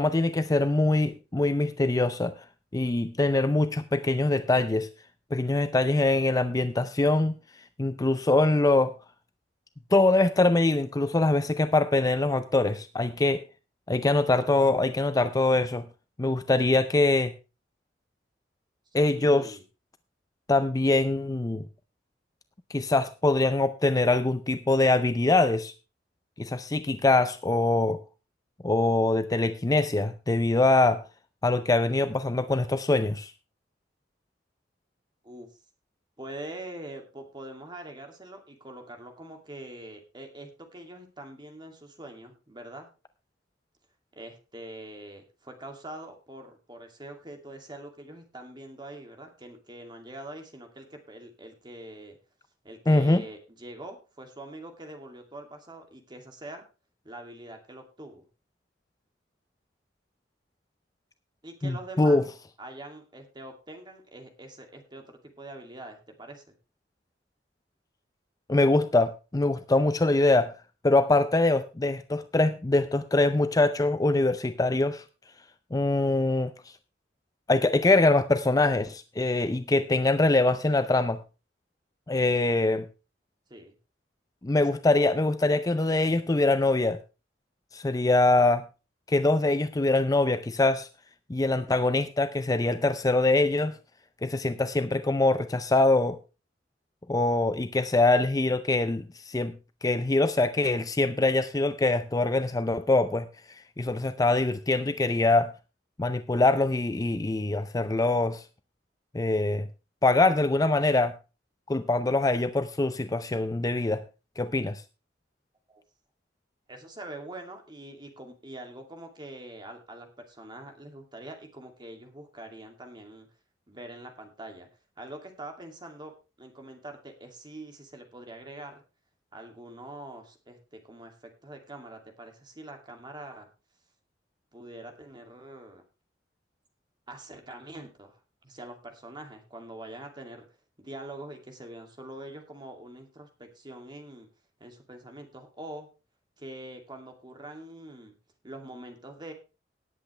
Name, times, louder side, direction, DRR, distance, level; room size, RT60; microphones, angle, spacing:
voice 1, 0.0-2.3 2.7-4.9 5.3-7.3 7.8-8.9 9.9-13.4 13.9-15.9 16.2-17.3 18.9-19.6 20.5-21.6 22.7-25.7 26.4-28.0 28.6-31.0 31.4-33.3 52.9-53.2 61.6-62.2 68.5-70.5 70.8-75.0 75.7-76.5 77.5-81.2 82.1-82.8 84.4-87.0 87.7-88.6 89.1-90.9 91.3-93.7 94.2-96.2 97.1-99.5 99.8-103.3 103.8-105.5 106.0-108.4 109.1-109.7 110.0-111.1 111.7-114.0 114.4-114.8, left 2 dB, 20° left, 11 dB, 0.5 m, -23 dB
voice 2, 19.1-19.6 35.2-35.5 36.2-42.9 44.1-52.2 52.6-56.6 57.0-58.2 61.4-62.3 62.6-66.5 83.5-83.7 84.9-85.1 115.7-115.8 116.7-123.3 123.7-124.7 125.0-126.1 126.4-128.8 129.3-133.5 134.5-135.8 137.1-138.2 138.4-140.5 140.8-144.3 144.6-145.9 146.4-148.1 148.4-149.3, right 1 dB, 25° right, 4 dB, 2.5 m, -44 dB
18.0 x 8.3 x 3.3 m, 0.31 s
head